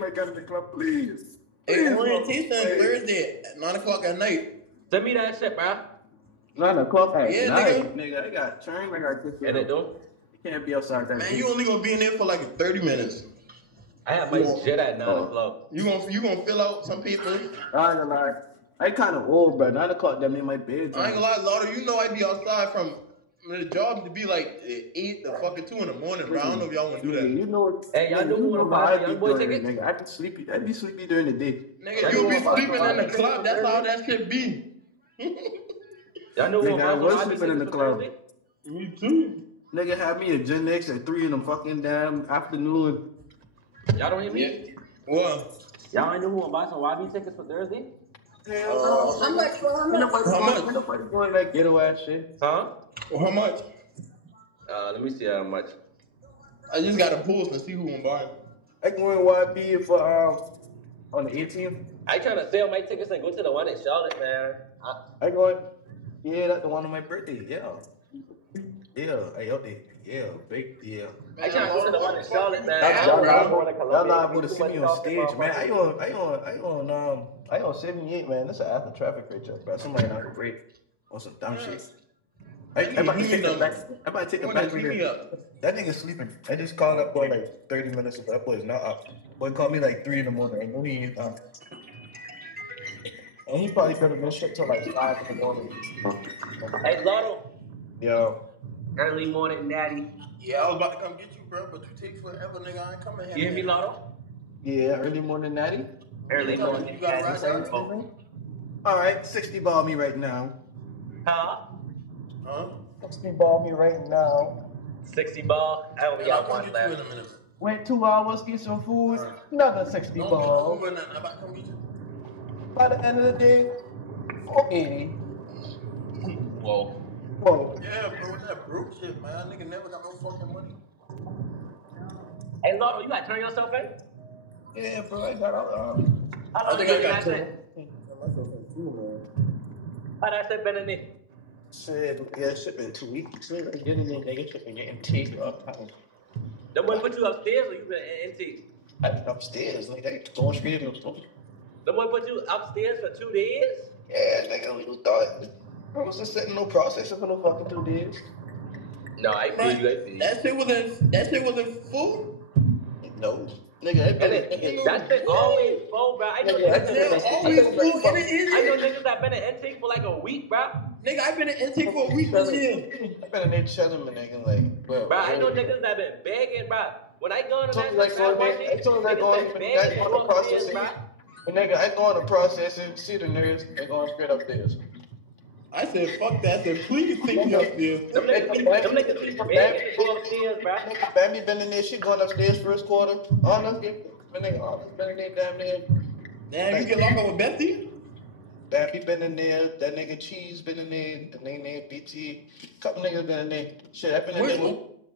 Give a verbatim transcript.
Wake up in the club, please. Hey, orientation, where is that? Nine o'clock at night. Send me that shit, bro. Nine o'clock at yeah, night. Nigga. nigga, I got trained. I got this. And it don't. You can't be outside that. Man, deep. You only gonna be in there for like thirty minutes. I have my gonna, shit at nine oh. o'clock. You gonna you gonna fill out some people? I ain't gonna lie. I kind of old, bro. Nine o'clock, that mean my bed. I ain't gonna lie, Lauder. You know I be outside from the job to be like eight to fucking two in the morning, bro. I don't know if y'all want to do that. You know, hey, y'all know who want to buy a young boy ticket? Nigga, I be sleepy. I be sleepy during the day. Nigga, you be sleeping in the club. That's how that shit be. Y'all know nigga, I was sleeping in the club. Me too. Nigga had me a Gen X at three in the fucking damn afternoon. Y'all don't hear me? Yeah. What? Y'all ain't know who want to buy some Y B tickets for Thursday? Hell no. Uh, how much? How much? How much? Nobody going that ghetto ass shit. Huh? Well, how much? Uh, let me see how much. I just got to post and see who want to buy. I going Y B for um on the eighteenth. I trying to sell my tickets and go to the one in Charlotte, man. I, I going. Yeah, that's the one on my birthday. Yeah. Yeah, I out there. Yeah, big yeah. I trying to go to the one in Charlotte, man. Y'all not going to see me on stage, man. I on, I on, I on, um, I on seventy-eight, man. That's an after traffic picture, bro. Somebody not gonna break on some dumb shit. I about to take it back. I about to take it back. That nigga sleeping. I just called that boy like thirty minutes ago. That boy is not up. Boy called me like three in the morning. I know he ain't up. And he probably could have been shit till like five in the morning. Hey, Lotto. Yo. Early morning, Natty. Yeah, I was about to come get you, bro, but you take forever, nigga. I ain't coming here. You hear me, Lotto? Yeah, early morning, Natty. Early you morning, you got Natty. Right all right, sixty ball me right now. Huh? Huh? sixty ball me right now. sixty ball? I only got one left. Wait two hours, get some food. Right. Another sixty don't ball. Don't I'm about to come get you. By the end of the day, four eighty. Whoa. Whoa. Yeah, bro, that broke shit, man. That nigga never got no fucking money. Hey, Lotto, you gotta turn yourself in? Yeah, bro, I got all um, I think I got two. How that shit been in there? Shit, yeah, shit been two weeks. Shit, like getting in, nigga, shit been getting tape up. Them boy put you upstairs or you been in tape? I been upstairs, like, they going straight in the store. Them boy put you upstairs for two days? Yeah, nigga, we thought. I was just sitting no processing for no fucking two days. No, I feel you. I feel you. That shit wasn't. That shit wasn't full. No, nigga. That, that, nigga, that shit always full, bro. I know niggas that always full. I know niggas that been in intake for like a week, bro. Nigga, I been in intake for a week this year. I been in there chilling, nigga, like, bro. Bro, I know niggas that been begging, bro. When I go to that, like, I told them I go on processing. But nigga, I go on the processing, see the nurse, and go on straight upstairs. I said, fuck that. I said, please take me upstairs. Them niggas be begging to go upstairs, bro. Bambi been in there, she going upstairs first quarter. Oh, no, been in there damn near. Damn, you get locked up with Bessie? Bambi been in there, that nigga Cheese been in there, the nigga named B T. Couple niggas been in there. Shit, I been in there.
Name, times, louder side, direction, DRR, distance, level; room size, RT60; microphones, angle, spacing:
voice 1, 0.0-1.2 1.7-2.3 2.6-2.9 6.6-9.7 10.4-11.4 15.1-15.3 15.8-15.9 17.7-18.3 18.8-21.2 26.3-26.6 27.0-27.8 28.1-31.6 31.9-33.1 36.6-38.0 39.7-43.0 48.5-49.5 49.9-52.2 58.8-60.4 61.1-61.8 65.2-65.6 66.2-67.8 68.5-69.8 70.1-71.1 72.8-73.6 73.9-80.5 81.1-81.8 82.8-83.7 84.0-85.0 85.6-89.0 89.4-91.3 92.8-97.1 98.0-98.3 104.6-105.8 106.5-106.8 107.3-108.0 108.8-110.5 113.2-114.5 117.6-120.8 122.8-123.7 124.5-125.1 127.4-127.7 128.1-128.3 134.7-136.1 137.8-137.9 141.7-145.9 146.9-147.0 149.0-151.2 154.1-155.5 155.9-158.2 163.2-164.8 166.4-168.1 168.5-169.0 172.0-172.6 173.0-174.6 174.9-175.7 177.7-180.9 181.4-184.7 186.0-186.2 186.6-187.7 188.3-189.0 189.6-190.3 190.8-193.2 193.4-195.8 196.7-197.1 198.7-204.7, left 4 dB, 60° left, 8 dB, 0.8 m, -25 dB
voice 2, 1.7-4.4 7.3-7.9 11.1-13.2 13.5-13.6 14.3-14.6 15.7-17.4 20.9-22.9 23.4-27.3 31.8-34.6 35.2-35.5 36.1-36.2 38.6-39.3 44.3-44.5 45.1-45.4 45.8-45.9 48.6-50.6 53.0-53.5 54.3-54.4 56.4-58.3 71.4-73.5 81.5-81.8 82.8-83.7 84.4-85.2 86.9-87.0 91.7-93.0 93.6-93.8 94.7-95.1 95.7-96.3 100.4-101.7 102.0-103.6 106.3-107.7 112.4-112.7 116.2-117.2 119.1-119.4 120.2-121.8 125.8-126.0 127.8-130.7 132.0-132.4 134.3-134.4 135.2-135.4 136.6-137.5 138.1-139.2 159.5-159.8 160.2-162.2 164.6-165.7 166.7-168.7 171.0-172.8 185.7-188.4 196.5-197.8 204.3-204.7, right 2 dB, 5° right, 5 dB, 1.1 m, -27 dB
voice 3, 4.9-5.8 9.4-9.9 14.1-15.5 17.2-17.7 25.3-25.5 27.9-29.6 32.0-32.9 33.5-33.8 36.4-37.4 37.8-38.1 44.0-44.4 45.9-47.8 52.4-52.7 54.7-55.6 61.7-64.5 64.8-64.9 68.6-68.7 71.2-75.6 79.7-80.3 82.5-82.8 91.9-92.1 92.8-93.1 95.7-98.1 98.8-100.4 102.0-104.7 105.6-105.8 106.2-107.3 107.7-107.9 108.3-108.9 110.7-111.6 112.1-113.4 114.9-116.9 118.7-119.0 120.1-120.3 121.3-122.8 123.3-123.5 124.0-124.6 125.1-127.5 128.1-129.7 130.2-130.7 131.1-133.9 134.5-135.0 135.9-137.4 137.9-141.1 141.7-142.0 143.9-144.0 144.8-145.7 146.3-148.5 149.0-149.1 150.4-150.6 151.6-153.8 155.7-156.0 157.8-160.3 161.0-161.2 162.1-162.2 162.6-163.6 163.9-164.4 164.8-167.6 168.5-170.9 172.1-172.3 173.4-173.7 174.5-174.7 175.1-176.9 177.2-178.8 179.1-180.9 183.3-183.5 188.1-190.8 192.4-192.5 193.3-193.5 194.4-194.8 195.9-196.6 197.0-197.2 198.3-198.7, right 7 dB, 85° right, 9 dB, 1.7 m, -27 dB
13.5 x 9.8 x 3.2 m, 0.70 s
omnidirectional pair, 1.8 m